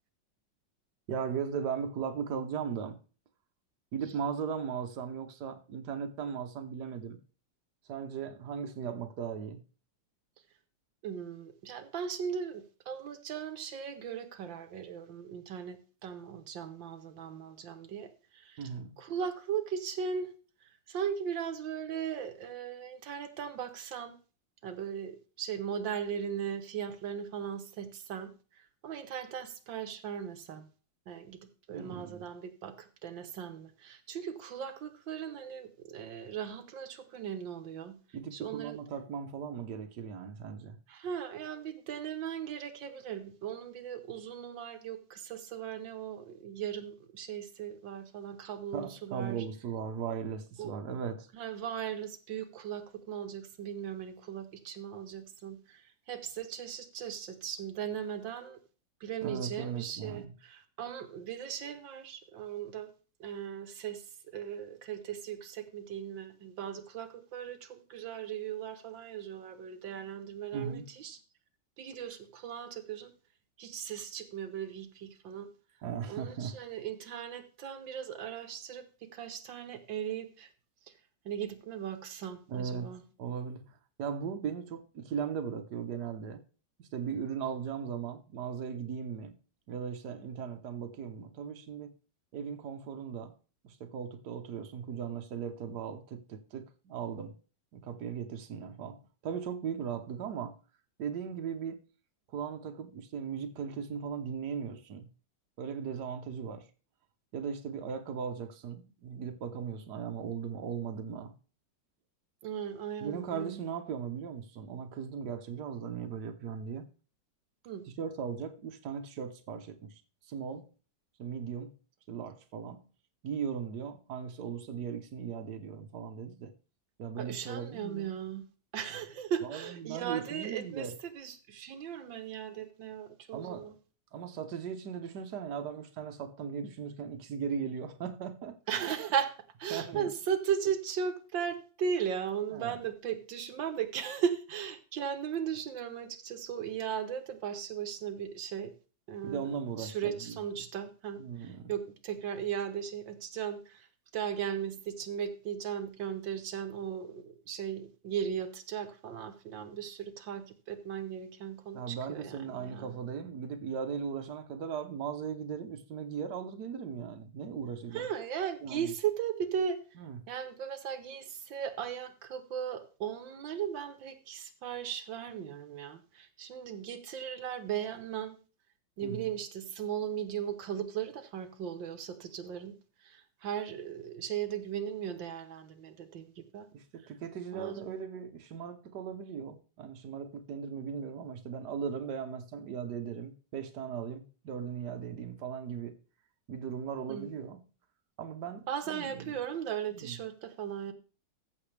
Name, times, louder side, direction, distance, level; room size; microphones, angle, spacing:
voice 1, 1.1-3.0 3.9-7.2 7.9-9.6 18.6-19.0 31.7-32.3 38.1-40.8 48.7-51.3 59.2-60.3 70.5-70.9 75.8-76.6 82.5-86.4 86.8-89.4 89.7-91.9 92.3-93.3 93.6-97.4 97.7-100.6 101.0-101.8 102.3-105.1 105.6-106.7 107.3-111.3 113.0-116.9 118.0-120.0 120.3-120.7 121.2-121.7 122.1-122.8 123.2-126.5 127.0-128.1 129.4-130.9 133.3-133.7 134.1-138.9 139.7-140.1 142.5-142.8 149.2-150.4 151.2-151.7 161.7-168.1 168.6-168.9 170.0-170.2 179.0-179.3 186.7-195.9 196.5-197.6 198.2-199.3 199.9-200.2, right 7 dB, 65° right, 1.6 m, -38 dB
voice 2, 11.0-18.7 19.0-20.3 20.9-24.2 24.6-28.3 28.8-30.7 31.1-38.0 38.3-38.8 40.9-49.4 50.6-50.7 51.3-58.6 59.0-62.9 63.2-64.1 64.3-71.2 71.8-73.1 73.6-75.5 76.1-80.5 81.3-83.0 112.4-113.6 117.7-117.9 127.2-128.5 128.7-130.9 131.2-133.7 138.7-139.3 139.6-148.7 149.1-153.9 154.1-163.0 167.9-169.8 170.3-178.4 179.0-182.8 183.0-186.7 187.5-188.0 197.1-197.3 198.7-200.9, right 8 dB, 85° right, 1.7 m, -37 dB
14.5 x 7.0 x 3.3 m
omnidirectional pair, 2.0 m